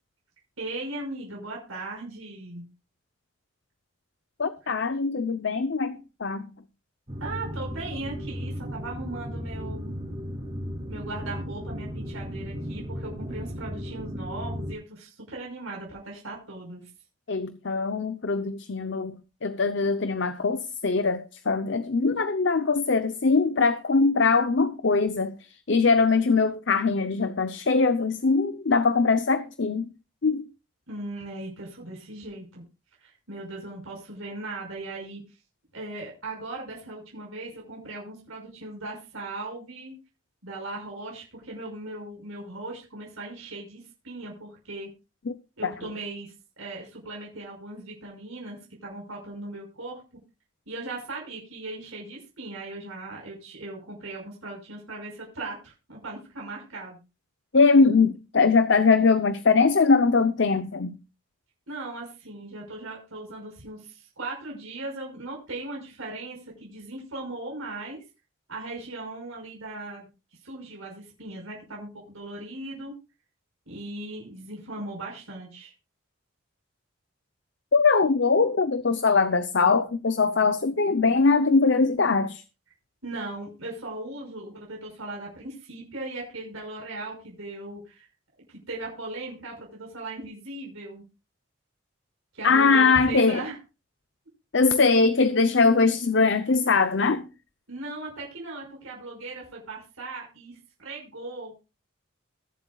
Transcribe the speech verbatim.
Ei, amiga, boa tarde. Boa tarde, tudo bem? Como é que tá? Ah, tô bem aqui, só tava arrumando meu meu guarda-roupa, minha penteadeira aqui, porque eu comprei uns produtinhos novos e eu tô super animada pra testar todos. Então, produtinho novo. Eu, às vezes eu tenho uma coceira, te falo, não nada me dá uma coceira assim, para comprar alguma coisa. E geralmente o meu carrinho ele já tá cheio, eu falo assim, "Hum, dá para comprar isso aqui." Hum, eita, eu sou desse jeito. Meu Deus, eu não posso ver nada. E aí, é, agora, dessa última vez, eu comprei alguns produtinhos da Salve, da La Roche, porque meu, meu, meu rosto começou a encher de espinha, porque eu Tá. tomei, é, suplementei algumas vitaminas que estavam faltando no meu corpo e eu já sabia que ia encher de espinha. Aí eu já eu, ti- eu comprei alguns produtinhos para ver se eu trato, para não ficar marcado. E hum, tá- já, tá, já viu alguma diferença ou ainda não deu tempo? Não, assim, já tô, já tô usando assim uns quatro dias, eu notei uma diferença que desinflamou mais a região ali da que surgiu as espinhas, né, que estava um pouco dolorido e desinflamou bastante. Não, o produtor solar da Sal, o pessoal fala super bem, né? Eu tenho curiosidade. Não, eu só uso o protetor solar da Principia e aquele da L'Oréal que deu, que teve a polêmica, o protetor solar invisível, que a blogueira Ah, fez a. que eu sei que ele deixa o rosto esbranquiçado, né? Não, até que não, é porque a blogueira foi passar e esfregou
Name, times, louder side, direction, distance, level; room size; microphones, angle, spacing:
voice 1, 0.6-2.6 7.2-10.0 10.9-16.8 30.9-32.6 33.0-35.2 35.7-39.9 40.4-44.9 45.6-50.0 50.7-57.0 61.7-68.0 68.5-70.1 70.4-72.9 73.7-75.7 83.0-88.1 88.7-91.0 92.3-93.6 97.7-101.5, right 2 dB, 85° right, 5.7 m, -38 dB
voice 2, 4.4-6.5 17.3-29.9 30.2-30.5 45.3-45.4 45.6-45.7 57.5-61.0 77.7-82.4 92.4-93.4 94.5-97.2, left 4 dB, 60° left, 0.7 m, -22 dB
sound 1, 7.1-14.7, equal, 30° right, 3.1 m, -35 dB
22.5 x 7.7 x 2.4 m
head